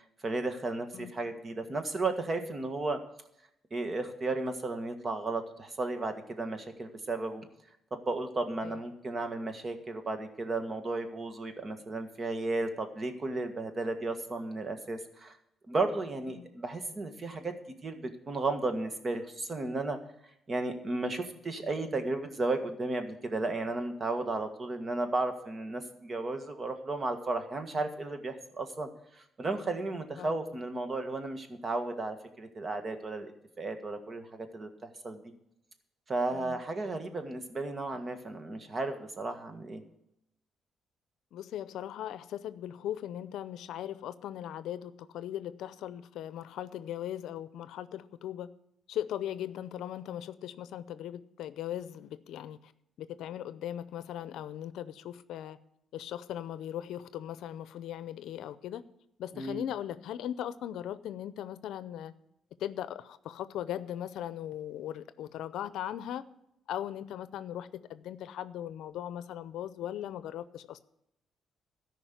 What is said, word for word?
فليه أدخّل نفسي في حاجة جديدة؟ في نفس الوقت خايف إن هو آآ اختياري مثلًا يطلع غلط وتحصل لي بعد كده مشاكل بسببه، طب باقول طب ما أنا إمم. ممكن أعمل مشاكل وبعد كده الموضوع يبوظ ويبقى مثلًا في عيال، طب ليه كل البهدلة دي أصلًا من الأساس؟ برضه يعني باحس إن في حاجات كتير بتكون غامضة بالنسبة لي، خصوصًا إن أنا يعني ما شُفتش أي تجربة زواج قدّامي قبل كده، لأ يعني أنا متعوّد على طول إن أنا باعرف إن الناس اتجوّزوا باروح لهم على الفرح، يعني أنا مش عارف إيه اللي بيحصل أصلًا، وده مخلّيني آه. متخوّف من الموضوع، اللي هو أنا مش متعوّد على فكرة القعدات ولا الاتفاقات ولا كل الحاجات اللي بتحصل دي، إمم. فحاجة غريبة بالنسبة لي نوعًا ما، فأنا مش عارف بصراحة أعمل إيه. بُص، هي بصراحة إحساسك بالخوف إن أنت مش عارف أصلًا العادات والتقاليد اللي بتحصل في مرحلة الجواز أو في مرحلة الخطوبة، شيء طبيعي جدًا طالما أنت ما شُفتش مثلًا تجربة جواز بت يعني بتتعمل قدّامك مثلًا أو إن أنت بتشوف آه، الشخص لمّا بيروح يخطب مثلًا المفروض يعمل إيه أو كده. بس إمم. خلّيني أقول لك، هل أنت أصلًا جرّبت إن أنت مثلًا تبدأ خ في خطوة جَد مثلًا ور وتراجعت عنها أو إن أنت مثلًا رُحت اتقدّمت لحد والموضوع مثلًا باظ والّا ما جرّبتش أصلًا؟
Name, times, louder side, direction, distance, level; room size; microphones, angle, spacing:
voice 1, 0.2-0.9 1.1-3.0 3.7-7.5 7.9-15.3 15.7-17.5 17.8-20.0 20.5-33.3 33.6-35.3 36.1-39.8 59.3-59.6, right 2 dB, 35° right, 1.6 m, -34 dB
voice 2, 41.3-48.5 48.9-52.7 53.0-55.6 55.9-58.8 59.2-62.1 62.6-66.2 66.7-70.8, left 11 dB, 80° left, 0.6 m, -39 dB
13.0 x 5.3 x 9.3 m
cardioid pair, 90°, 0 cm